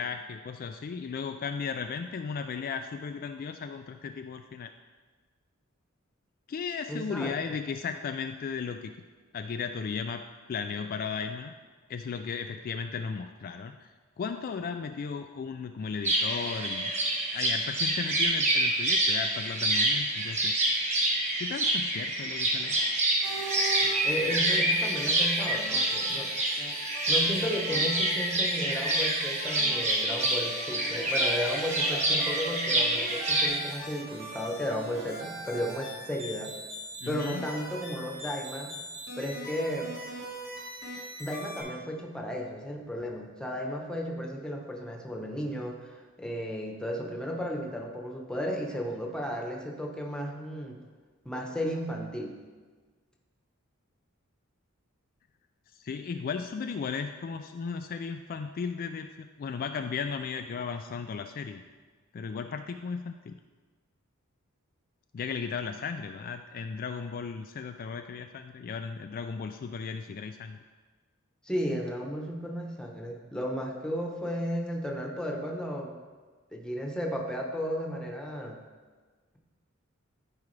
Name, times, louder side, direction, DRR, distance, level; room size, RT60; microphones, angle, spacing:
voice 1, 0.0-4.7 6.5-8.9 9.3-11.5 11.9-13.9 14.2-16.9 17.3-20.7 21.4-22.8 37.0-37.5 55.7-61.6 62.1-63.4 65.1-70.6, left 5 dB, 45° left, 7 dB, 0.3 m, -35 dB
voice 2, 6.9-7.4 24.0-26.3 27.1-36.5 37.1-38.8 39.2-39.9 41.2-50.8 51.2-52.4 71.4-76.0 76.5-78.6, equal, 5° left, 0 dB, 1.0 m, -34 dB
sound 1, 16.0-33.5, right 1 dB, 35° right, 1.3 m, -27 dB
sound 2, 23.2-41.6, right 1 dB, 55° right, 2.5 m, -41 dB
13.0 x 4.8 x 3.3 m, 1.4 s
head